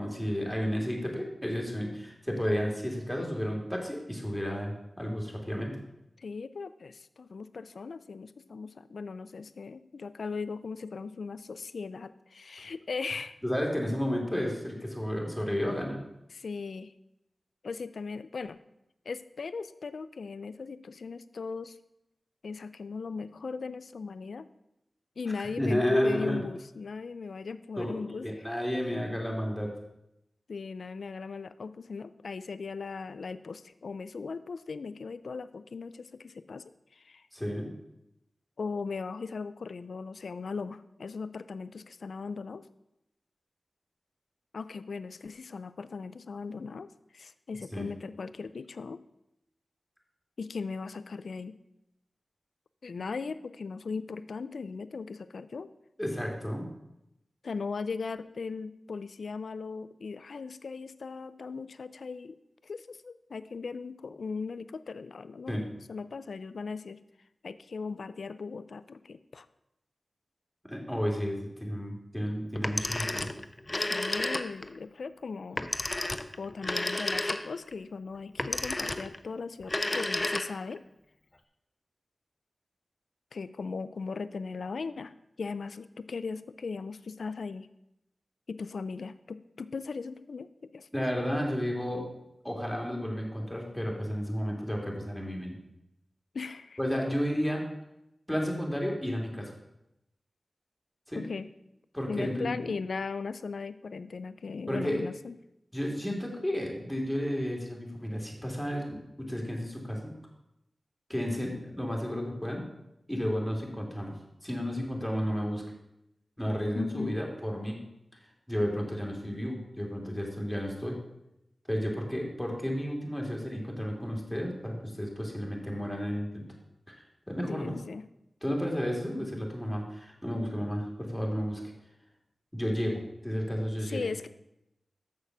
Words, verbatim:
si hay un S I T P, es eso, se podrían, si es el caso, subir a un taxi y subir a- al bus rápidamente. Sí, pero pues todos somos personas y en eso estamos, a- bueno, no sé, es que yo acá lo digo como si fuéramos una sociedad. Eh, Tú sabes que en ese momento es el que sobre, sobreviva gana. sí, pues sí, también, bueno, espero, espero que en esas situaciones todos eh, saquemos lo mejor de nuestra humanidad y nadie me empuje de un bus, nadie me vaya a empujar de un No, bus. que nadie me haga la maldad. Sí, nadie me haga la mala. O pues si no, ahí sería la, la del poste. O me subo al poste y me quedo ahí toda la fucking noche hasta que se pase. Sí. O me bajo y salgo corriendo, no sé, a una loma. Esos apartamentos que están abandonados. Aunque bueno, es que si son apartamentos abandonados, ahí se puede Sí. meter cualquier bicho, ¿no? ¿Y quién me va a sacar de ahí? Pues nadie, porque no soy importante y me tengo que sacar yo. Exacto. O sea, no va a llegar el policía malo y, ah, es que ahí está tal muchacha y hay que enviar un, co- un helicóptero. No, no, no, eso Sí. no pasa. Ellos van a decir, hay que bombardear Bogotá porque, pa. Eh, Hoy sí, tiene, tiene, tiene mucho sentido. Sí, yo creo como, o también el de las Sofos que dijo, no, hay que bombardear toda la ciudad porque no se sabe que cómo, cómo retener la vaina. Y además, tú querías porque, digamos, tú estabas ahí y tu familia, ¿tú, tú pensarías en tu familia? ¿Querías? La verdad, yo digo, ojalá me los vuelva a encontrar, pero pues en ese momento tengo que pensar en mí mismo. O sea, yo diría, plan secundario, ir a mi casa, Ok, ¿sí? Porque el primer plan, primer, ir a una zona de cuarentena que, bueno, una zona. porque yo siento que de- yo le debería decir a mi familia, si pasa algo, ustedes quédense en su casa, quédense lo más seguro que puedan y luego nos encontramos. Si no nos encontramos, no me busquen. No arriesguen su Ujú. vida por mí. Yo de pronto ya no estoy vivo, yo de pronto ya, estoy, ya no estoy. Entonces, yo, ¿por qué, por qué mi último deseo sería encontrarme con ustedes para que ustedes posiblemente mueran en el intento? Es mejor, Sí, ¿no? sí. Tú no puedes hacer eso, decirle a tu mamá, no me busque mamá, por favor, no me busque. Yo llego, desde el caso yo Sí, es llego. que,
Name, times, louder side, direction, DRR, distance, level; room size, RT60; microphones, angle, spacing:
voice 1, 0.0-5.8 13.4-16.0 25.6-26.4 27.8-27.9 28.2-29.7 37.3-37.7 47.7-47.9 56.0-56.6 65.5-65.6 70.7-73.3 90.9-92.0 92.4-95.5 96.8-97.6 98.3-99.5 101.1-101.2 101.9-102.5 104.7-105.0 105.7-110.1 111.1-112.6 113.1-114.1 114.4-115.6 116.4-117.8 118.5-121.0 121.7-126.4 126.9-127.0 127.3-127.7 128.4-131.6 132.5-134.1, equal, 5° left, 0 dB, 2.7 m, -32 dB
voice 2, 6.2-13.4 16.3-16.9 17.6-18.6 19.1-21.8 22.4-24.5 25.2-28.4 30.5-36.6 36.9-37.2 38.6-42.7 44.5-49.0 50.4-51.6 52.8-55.7 57.4-62.4 62.6-65.6 65.9-67.0 67.4-69.5 73.9-75.6 76.4-80.8 83.3-87.7 88.5-90.9 96.3-96.8 101.1-101.5 102.1-105.4 116.7-117.2 127.5-128.0 133.8-134.3, left 4 dB, 85° left, 14 dB, 0.4 m, -38 dB
Telephone, 72.6-74.8 75.6-77.7 78.4-79.2 79.6-80.8, left 2 dB, 35° left, 0.6 m, -31 dB
7.0 x 6.6 x 6.0 m, 0.85 s
cardioid pair, 40°, 0 cm